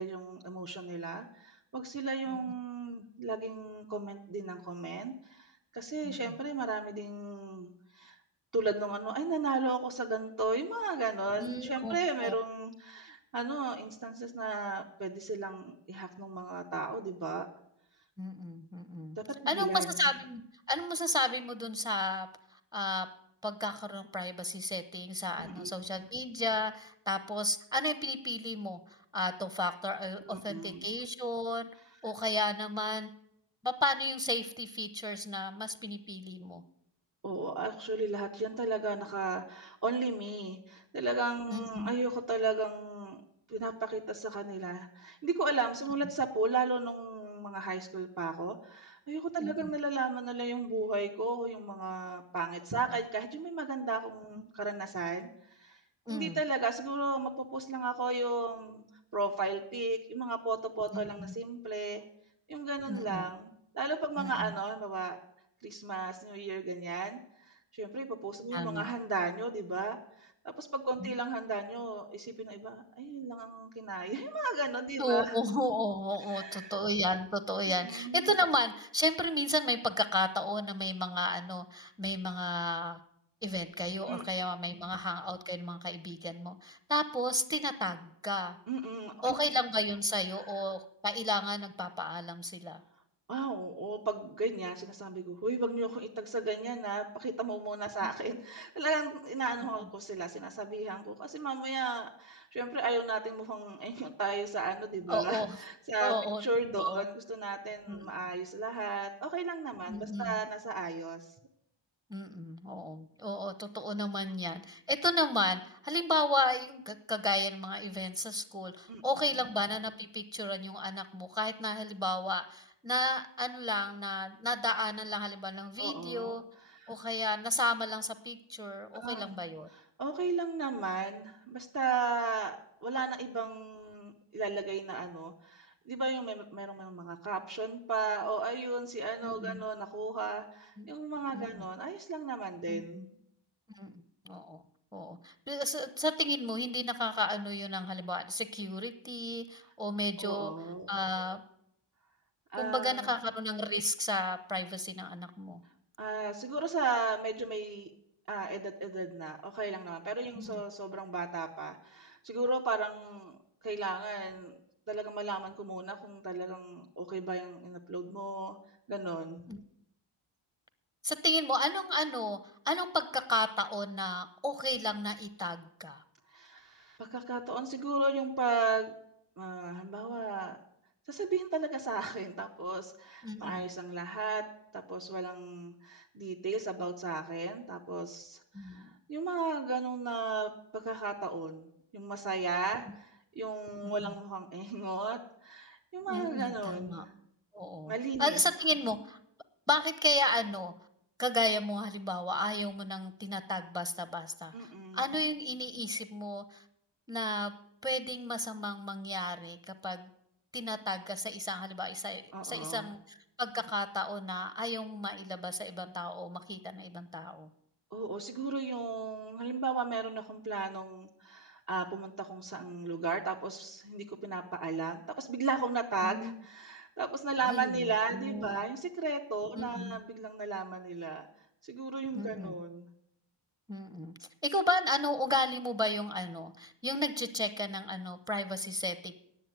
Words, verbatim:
Yung emotion nila, 'wag sila yung Mm. laging comment din ng comment. Kasi Mm. siyempre marami ding tulad nung ano, "Ay nanalo ako sa gan'to," yung mga gano'n. Hmm, Siyempre opo. merong ano, instances na puwede silang i-hack nung mga tao, 'di ba? Mm, mm. Dapat Anong masasabi hinayaan. mo anong masasabi mo dun sa, ah, pagkakaroon ng privacy setting sa ano, Mm. social media, tapos ano yung pinipili mo, ah, two-factor au Mm. authentication o kaya naman papaano yung safety features na mas pinipili mo? Oo, actually lahat 'yan talaga naka only me. Talagang Mm. ayoko talagang pinapakita sa kanila. Hindi ko alam simula't Mm. sa pool lalo nung mga high school pa ako, ayoko talagang Mm. nalalaman nila yung buhay ko, yung mga pangit sa'kin kahit yung may maganda akong karanasan. Hindi Hmm. talaga, siguro magpo-post lang ako yung profile pic, yung mga photo-photo lang na Mm. simple, yung gano'n Mm. lang. Lalo 'pag mga Mm. ano, halimbawa Christmas, New Year, ganyan. Siyempre ipo-post mo yung mga Tama. handa niyo, 'di ba? Tapos 'pag konti lang handa niyo, isipin ng iba, "Ay yun lang ang kinaya," yung mga gano'n, 'di ba? Oo, oo, oo, totoo 'yan, totoo 'yan. Ito Mm. naman, siyempre minsan may pagkakataon na may mga ano, may mga event kayo or kaya may mga hangout kayo ng mga kaibigan mo, tapos tina-tag ka. Mm, ay Okey lang ba yun sa'yo o kailangan nagpapaalam sila? Ah, oo, 'pag ganyan sinasabi ko, "Hoy, 'wag niyo akong i-tag sa ganyan, ah, pakita mo muna sa'kin." Talagang inaanuhan Mm. ko sila, sinasabihan ko kasi mamaya siyempre ayaw nating mukhang ayun tayo sa ano, 'di ba, Oo, sa oo, picture totoo. doon. Gusto natin Mm. maayos lahat, okey lang naman Mm. basta nasa ayos. Mm, oo. Oo, totoo naman 'yan. Ito naman, halimbawa yung ka kagaya ng mga event sa school, okey Mm. lang ba na napi-picturan yung anak mo kahit na halimbawa na ano lang, na nadaanan lang halimbawa ng Oo. video o kaya nasama lang sa picture, okey Ah, lang ba yun? okey lang naman basta wala ng ibang ilalagay na ano, 'di ba yung may merong may mga caption pa, "Oh, ayun si ano Mm. gano'n nakuha." Hmm, Yung mga mm. gano'n, ayos lang naman Mm. din. Mm, oo, oo. Pero sa sa tingin mo hindi nakakaano yun ng halimbawa security o medyo, Oo. ah, kumbaga Ah. nakakaroon ng risk sa privacy ng anak mo? Ah, siguro sa medyo may, ah, edad-edad na, okey lang naman. Pero yung Mm. sa sobrang bata pa, siguro parang kailangan talagang malaman ko muna kung talagang okey ba yung in-upload mo, gano'n. Hmm. Sa tingin mo anong ano, anong pagkakataon na okey lang na i-tag ka? Pagkakataon siguro yung 'pag, ah, halimbawa sasabihin talaga sa'kin tapos Mm. maayos ang lahat, tapos walang details about sa'kin, tapos Hmm. yung mga gano'n na pagkakataon, yung masaya, Hmm. yung Mm. walang mukhang engot, yung mga Mm, gano'n. tama. Oo. Ano sa Malinis. tingin mo, bakit kaya ano, kagaya mo halimbawa ayaw mo ng tina-tag basta-basta. Mm. Ano yung iniisip mo na puwedeng masamang mangyari kapag tina-tag ka sa isang halimbawa isa sa Oo. isang pagkakataon na ayaw mong mailabas sa ibang tao o makita ng ibang tao? Oo, siguro yung halimbawa meron akong planong, ah, pumunta kung saang lugar tapos hindi ko pinapaalam, tapos bigla akong na-tag. Hmm. Tapos Ay, nalaman nila, 'di oo. ba, yung sikreto na Mm. biglang nalaman nila, siguro yung Mm. gano'n. Mm. Ikaw ba ano, ugali mo ba yung ano, yung nagche-check ka ng ano, privacy setting?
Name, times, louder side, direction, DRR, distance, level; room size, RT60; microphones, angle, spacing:
voice 1, 0.0-8.2 8.5-17.5 19.4-19.9 25.4-26.1 30.2-30.8 37.2-43.2 43.5-55.8 56.1-58.8 59.1-62.0 62.5-65.2 65.6-70.3 70.6-75.3 76.3-76.8 77.8-78.2 84.1-84.3 84.7-84.9 88.7-89.4 90.4-90.6 93.3-111.3 114.2-114.3 118.9-119.0 125.8-126.9 128.9-129.4 129.7-132.6 132.8-143.2 150.2-150.9 152.5-153.2 156.0-157.9 158.3-163.4 163.6-164.5 164.9-168.6 168.9-169.5 176.3-178.9 179.4-180.6 181.1-184.4 184.7-191.7 191.9-197.1 197.9-198.4 204.5-205.1 212.3-212.9 217.9-231.3 231.6-232.9, right 3 dB, 35° right, 1 dB, 1.0 m, -35 dB
voice 2, 11.4-12.0 12.2-12.3 18.2-19.2 19.5-20.4 20.7-22.3 22.7-23.1 23.4-28.8 29.1-31.7 32.0-33.1 33.6-36.6 41.5-41.9 49.4-49.7 56.1-56.4 60.9-61.3 62.9-63.2 64.2-64.5 68.5-68.9 71.0-71.1 75.0-83.0 83.4-88.6 89.2-92.8 98.0-98.1 99.8-99.9 105.1-105.6 106.0-106.4 106.8-107.0 107.9-108.1 109.9-110.4 112.1-126.4 126.9-129.7 139.2-139.6 140.8-140.9 141.3-141.6 142.7-143.0 143.8-144.6 144.9-150.5 150.9-151.4 152.6-155.6 160.4-160.6 169.5-169.6 171.0-172.4 172.6-176.0 183.2-183.7 188.5-188.9 193.8-194.1 196.1-197.0 197.5-197.9 198.2-199.2 199.7-200.7 201.2-206.6 207.1-207.5 207.8-210.1 210.5-217.5 226.0-226.4 227.5-227.8 228.1-228.6 229.5-230.0 232.1-232.6 233.7-234.1 234.4-239.1, left 1 dB, 10° right, 11 dB, 0.8 m, -33 dB
10.0 x 7.3 x 9.3 m, 0.74 s
wide cardioid pair, 105°, 49 cm